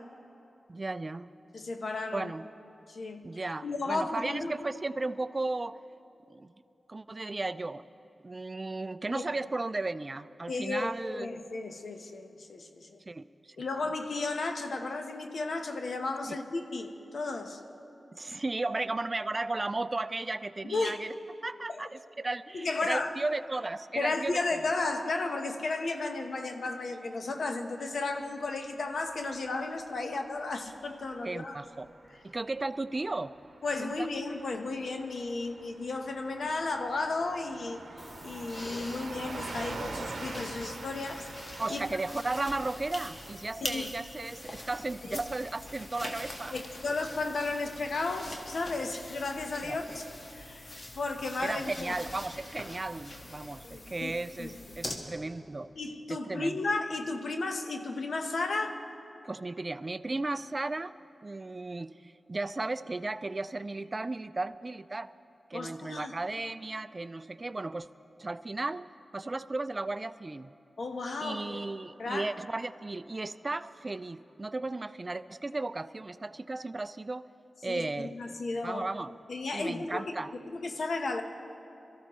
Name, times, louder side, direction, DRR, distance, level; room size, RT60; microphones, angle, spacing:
voice 1, 0.7-1.3 2.1-2.5 3.2-5.8 6.3-6.5 6.9-7.9 8.2-11.3 13.1-13.6 18.1-21.1 21.4-24.6 31.2-31.9 32.2-33.4 33.8-34.1 41.6-46.5 49.6-49.8 51.4-55.7 56.1-56.6 59.2-65.1 65.5-67.9 68.2-68.9 69.1-70.5 71.2-77.2 77.6-78.1 78.6-79.1 79.5-80.3, right 2 dB, 35° right, 15 dB, 0.3 m, -35 dB
voice 2, 1.5-2.3 2.9-4.6 9.0-9.2 10.5-13.0 13.6-17.6 20.6-21.0 21.7-21.8 22.5-23.1 23.9-31.6 33.6-41.3 41.7-41.8 43.6-43.9 45.1-45.2 46.5-50.0 50.3-51.9 53.6-54.1 54.4-54.5 54.8-55.0 55.8-58.8 65.5-66.2 70.8-71.7 72.0-72.4 77.7-78.8 79.3-80.1 80.5-81.2, left 3 dB, 75° left, 5 dB, 0.9 m, -34 dB
Car passing by / Truck, 29.0-43.3, right 3 dB, 65° right, 1.0 m, -46 dB
sound 1, 38.0-54.9, left 1 dB, 50° left, 1.5 m, -44 dB
22.5 x 14.0 x 3.1 m, 2.9 s
cardioid pair, 65°, 0 cm